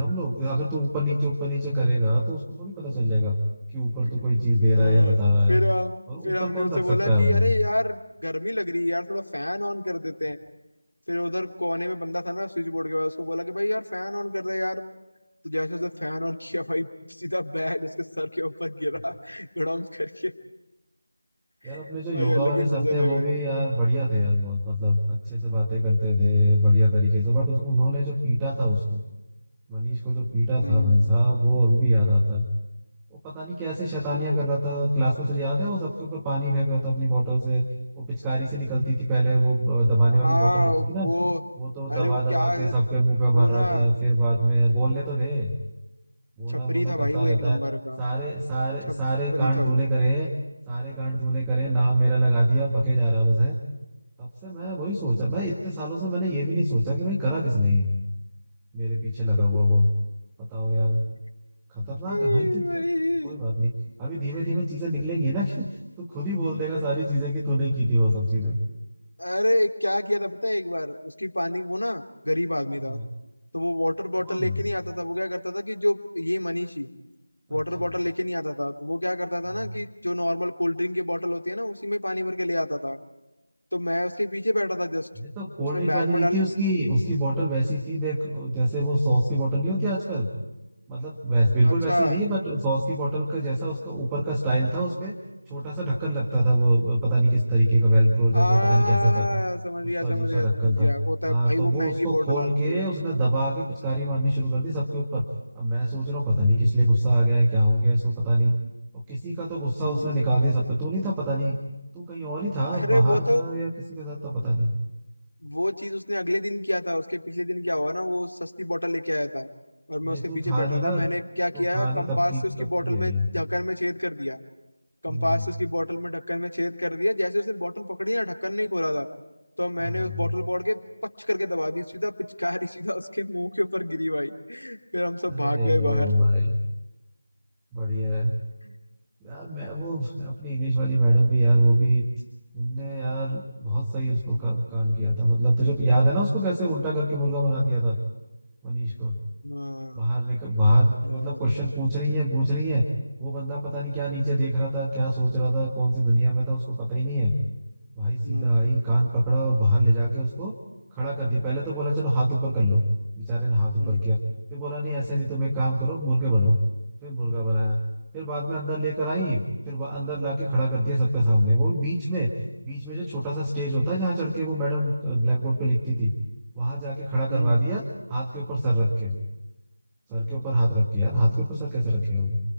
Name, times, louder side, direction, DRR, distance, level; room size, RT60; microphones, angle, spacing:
voice 1, 0.0-3.4 3.7-5.6 6.1-7.5 21.6-29.0 29.7-32.4 33.1-37.6 38.0-41.1 41.6-45.5 46.4-47.6 48.0-50.3 50.7-53.6 54.2-57.9 58.7-59.9 60.4-61.0 61.7-62.8 63.2-63.7 64.0-65.7 66.0-68.6 72.9-73.0 74.3-74.6 77.5-77.6 85.2-90.3 90.9-95.2 95.5-99.3 100.0-100.9 101.3-105.2 105.5-108.5 108.9-111.5 111.9-114.7 120.0-121.1 121.5-123.3 125.1-125.5 129.9-130.3 135.3-136.5 137.7-138.3 139.2-142.0 142.5-148.0 148.6-149.2 150.0-152.8 153.2-157.3 158.0-160.5 161.0-162.8 163.2-164.2 164.5-166.6 167.0-167.8 168.1-172.3 172.6-176.1 176.6-179.2 180.1-182.4, equal, 10° right, -2 dB, 1.8 m, -24 dB
voice 2, 4.0-4.5 4.7-10.4 11.1-14.8 15.4-20.3 21.6-21.8 22.1-23.4 30.6-31.1 34.1-34.4 40.1-41.4 41.9-42.7 43.2-43.9 46.5-48.0 48.9-49.0 49.3-49.9 62.1-63.4 69.2-73.0 73.5-76.9 77.5-83.0 83.7-85.1 85.7-86.4 91.6-92.2 98.3-102.8 109.8-110.3 112.7-113.4 114.4-114.6 115.4-119.5 119.9-122.3 122.6-124.4 125.0-129.1 129.6-136.1 138.6-138.7 149.4-150.1 151.0-151.7 158.2-158.8 163.7-164.2 177.3-177.7, left 1 dB, 80° left, 4 dB, 3.1 m, -28 dB
29.5 x 24.5 x 4.7 m, 1.0 s
figure-of-eight pair, 165°, 0 cm